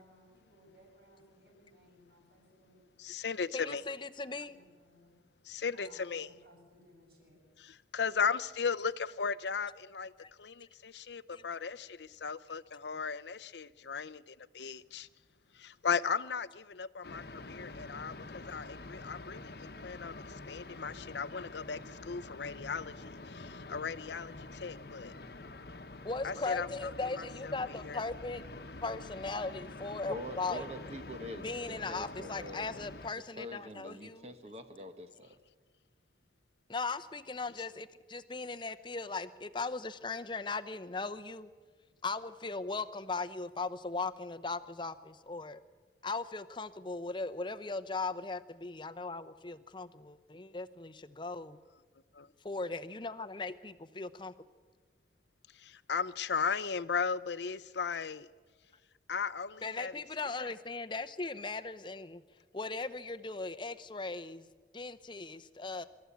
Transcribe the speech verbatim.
Send it to me. Can you send it to me? Send it to me. Cause I'm still looking for a job in like the clinics and shit, but bro, that shit is so fucking hard and that shit draining than a bitch. Like I'm not giving up on my career at all because I agree. I'm really plan on expanding my shit. I want to go back to school for radiology, a radiology tech, but what's crazy is that you got the perfect personality for like being in the office, like as a person that don't know you. I forgot what that said. No, I'm speaking on just if just being in that field. Like if I was a stranger and I didn't know you, I would feel welcomed by you if I was to walk in the doctor's office, or I would feel comfortable with it, whatever your job would have to be. I know I would feel comfortable. You definitely should go for that. You know how to make people feel comfortable. I'm trying, bro, but it's like I only. And that people don't understand that shit matters in whatever you're doing. X-rays, dentist, uh.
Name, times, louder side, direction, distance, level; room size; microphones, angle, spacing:
voice 1, 0.0-2.8 3.7-3.9 4.2-5.2 5.7-7.4, equal, 60° right, 7.0 m, -62 dB
voice 2, 3.0-3.8 5.5-6.3 7.6-10.1 10.4-15.1 15.6-25.1 26.2-28.0 52.1-52.3 55.6-58.3 59.1-59.9 60.3-60.5, left 6 dB, 80° left, 0.7 m, -36 dB
voice 3, 3.5-4.6 10.2-10.3 10.7-10.8 11.3-11.4 26.0-28.4 28.8-30.6 31.4-34.3 36.7-41.5 42.0-45.6 46.0-51.6 52.4-54.3 59.6-62.2 62.5-64.5 64.7-65.8, left 3 dB, 25° left, 0.7 m, -38 dB
sound 1, 17.0-33.1, left 2 dB, 60° left, 1.1 m, -47 dB
voice 4, 30.1-32.7 33.4-35.4, equal, 35° right, 1.3 m, -45 dB
25.0 x 14.0 x 8.5 m
head